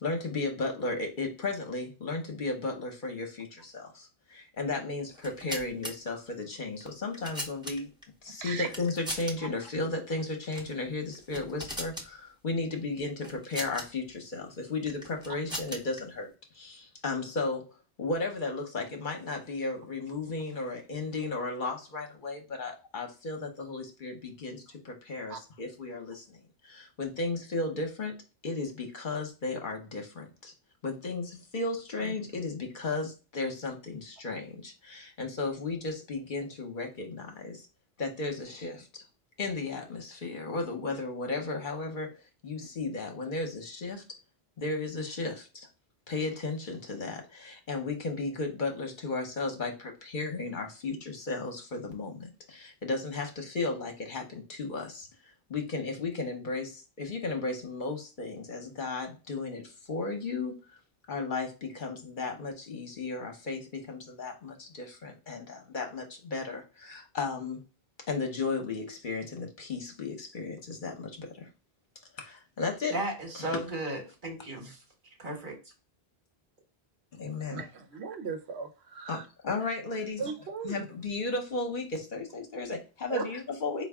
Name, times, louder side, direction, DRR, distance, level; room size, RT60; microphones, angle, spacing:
voice 1, 0.0-7.9 8.2-16.3 16.5-28.2 28.4-30.5 30.8-37.7 38.0-39.0 39.4-44.0 44.6-45.7 46.1-55.1 55.5-60.8 61.1-67.6 68.1-71.5 72.1-72.9 73.4-73.6 77.2-77.6 79.1-80.2 80.6-83.8, left 3 dB, 55° left, 3 dB, 0.9 m, -35 dB
sound 1, 5.1-5.9 6.8-8.0 8.7-9.3 9.6-9.8 10.5-10.7 11.1-12.1 13.2-13.9 14.9-16.0, equal, 5° right, 0.7 m, -39 dB
voice 2, 72.9-74.8 75.2-75.6, right 1 dB, 50° right, 2 dB, 1.2 m, -35 dB
voice 3, 77.5-79.3 80.2-80.9 83.1-83.3, right 5 dB, 80° right, 5 dB, 1.0 m, -37 dB
4.5 x 2.4 x 3.4 m, 0.31 s
omnidirectional pair, 1.1 m